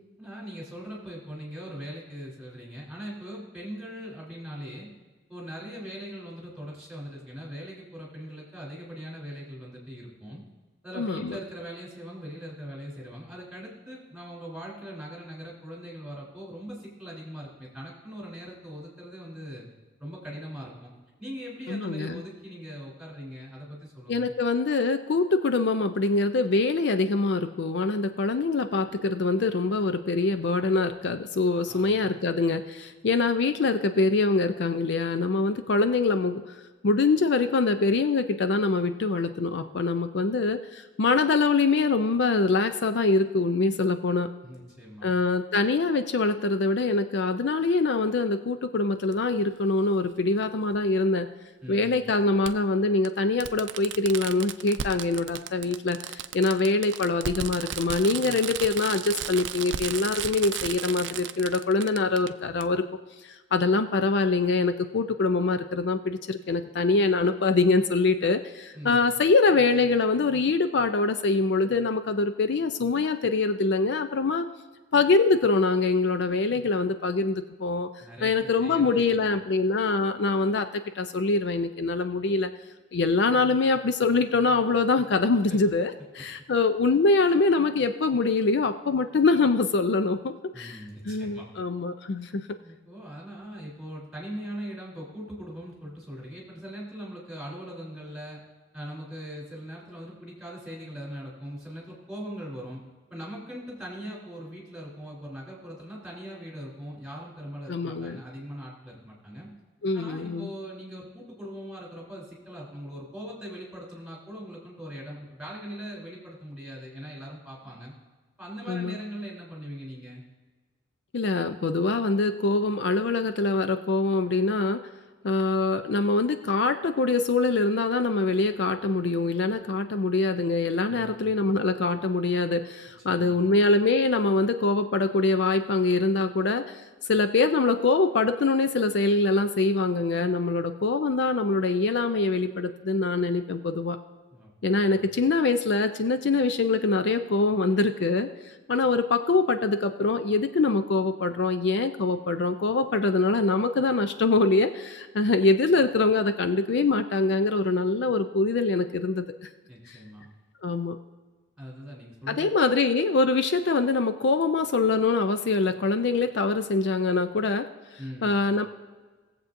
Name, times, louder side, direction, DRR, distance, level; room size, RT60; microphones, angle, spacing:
voice 1, 0.2-4.9 5.3-10.5 10.8-19.7 20.0-20.9 21.2-24.3 31.7-32.1 44.4-45.1 51.6-52.2 68.7-69.2 78.0-79.2 90.5-91.5 92.2-92.3 92.6-98.4 98.7-102.8 103.1-109.5 109.9-117.9 118.4-120.2 130.8-131.4 133.1-133.4 144.3-144.5 144.9-145.1 159.7-160.3 161.6-162.5 168.0-168.4, equal, 5° right, -4 dB, 3.4 m, -41 dB
voice 2, 11.0-11.4 21.7-22.2 24.1-36.4 36.8-44.3 45.0-51.3 51.7-62.8 63.2-74.5 74.9-77.9 78.2-82.5 82.9-90.8 91.1-92.5 107.7-108.2 109.8-110.5 118.7-119.0 121.1-124.8 125.2-144.0 144.6-148.3 148.7-159.5 159.9-160.0 160.6-161.0 162.3-168.7, left 3 dB, 65° left, 9 dB, 0.5 m, -24 dB
Fireworks, 49.1-49.2 50.7-50.8 52.4-52.5 53.0-53.1 53.4-62.3 62.6-62.7, right 9 dB, 75° right, 0.4 m, -34 dB
19.0 x 7.6 x 2.6 m, 1.3 s
head